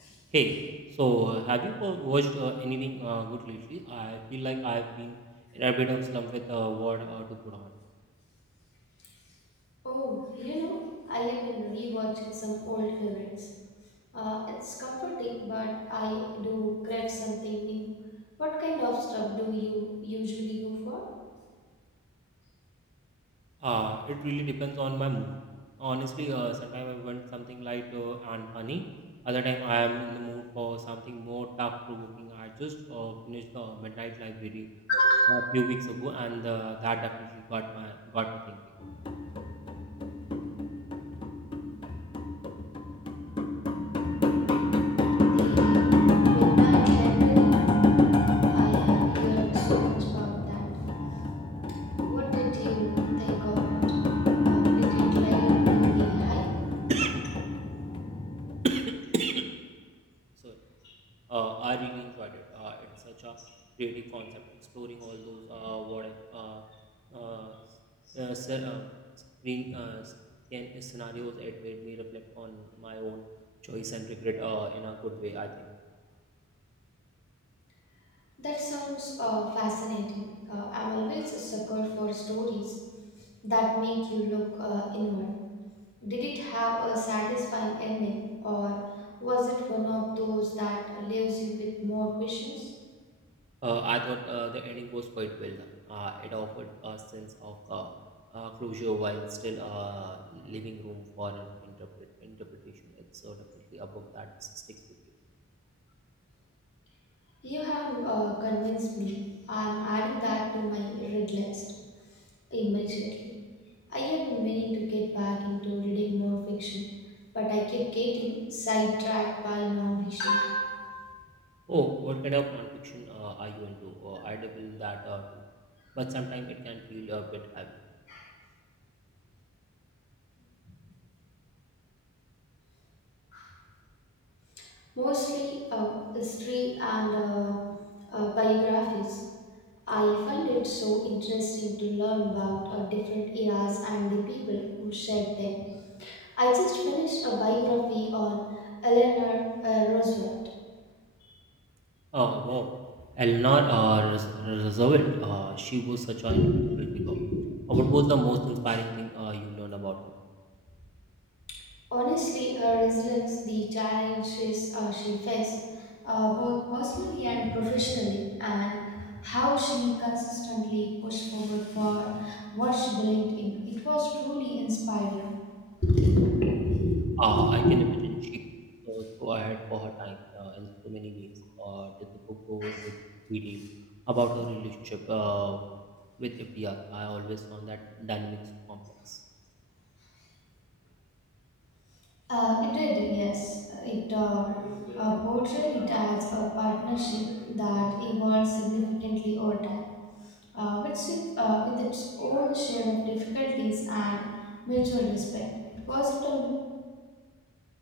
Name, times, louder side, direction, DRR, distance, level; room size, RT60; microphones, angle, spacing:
voice 1, 1.0-5.2 5.5-7.7 23.6-25.4 25.8-28.8 29.2-34.7 35.3-38.6 56.9-57.3 58.6-59.5 60.4-60.5 61.3-63.4 63.8-64.3 64.7-66.6 67.1-67.5 68.1-68.9 69.4-70.1 70.5-73.2 73.7-75.6 93.6-97.9 98.3-101.9 102.2-102.5 103.2-103.4 103.7-104.5 121.7-125.2 126.0-127.7 152.1-152.8 153.2-156.4 157.1-157.2 157.7-160.1 177.2-177.9 178.9-181.9 182.3-182.9 183.3-183.6 184.1-185.6 186.2-188.4 188.7-188.8 189.1-189.2, right 3 dB, 30° right, 6 dB, 0.5 m, -32 dB
voice 2, 9.8-10.8 11.1-13.3 14.1-17.8 18.4-21.0 34.9-35.6 45.3-45.8 46.3-47.6 48.5-50.6 52.0-53.8 54.4-56.5 78.4-82.7 83.4-85.3 86.0-88.8 89.2-92.7 107.4-109.2 109.5-111.6 112.5-113.3 113.9-116.8 117.3-121.0 128.1-128.2 133.3-133.4 135.0-137.5 138.1-139.2 139.9-145.6 146.0-148.4 148.8-150.3 156.3-157.8 161.9-165.5 166.0-175.3 175.8-177.8 182.6-182.8 192.3-199.8 200.5-204.3 204.7-205.5 205.9-206.5, equal, 50° left, -2 dB, 2.0 m, -29 dB
sound 1, 38.8-58.7, left 2 dB, 25° left, 0.4 m, -25 dB
sound 2, 52.4-58.1, right 1 dB, ahead, 2.1 m, -40 dB
12.0 x 4.1 x 5.1 m, 1.5 s
head